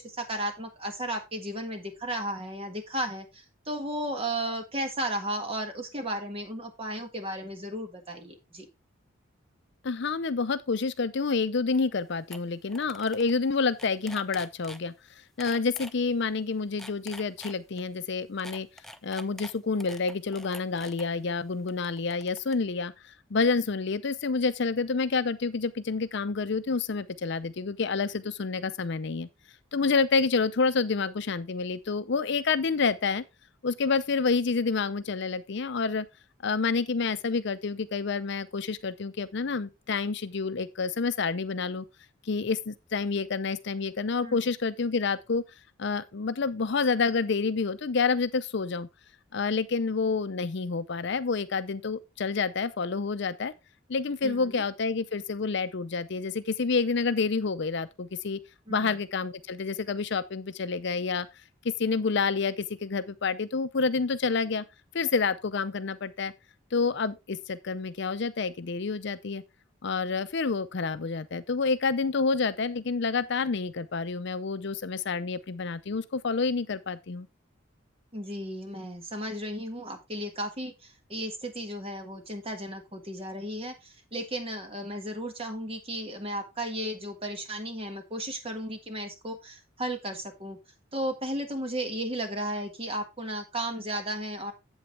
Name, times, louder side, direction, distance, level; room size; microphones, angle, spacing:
voice 1, 0.0-8.7 44.2-44.4 54.2-54.6 58.7-58.9 78.1-90.6 90.9-94.5, right 1 dB, 30° right, 1.6 m, -34 dB
voice 2, 9.8-14.9 15.4-18.7 19.0-29.3 29.7-33.2 33.6-36.1 36.4-41.9 42.2-45.4 45.8-48.9 49.3-53.5 53.9-58.4 58.7-61.3 61.6-64.6 64.9-66.3 66.7-69.4 69.8-77.3, left 4 dB, 60° left, 0.6 m, -28 dB
sound 1, 11.9-12.0 12.3-12.4 12.7-13.3 13.6-14.8 15.4-15.9 16.6-17.8 18.4-21.1 21.7-22.5, left 1 dB, ahead, 0.5 m, -45 dB
8.2 x 8.0 x 3.2 m
head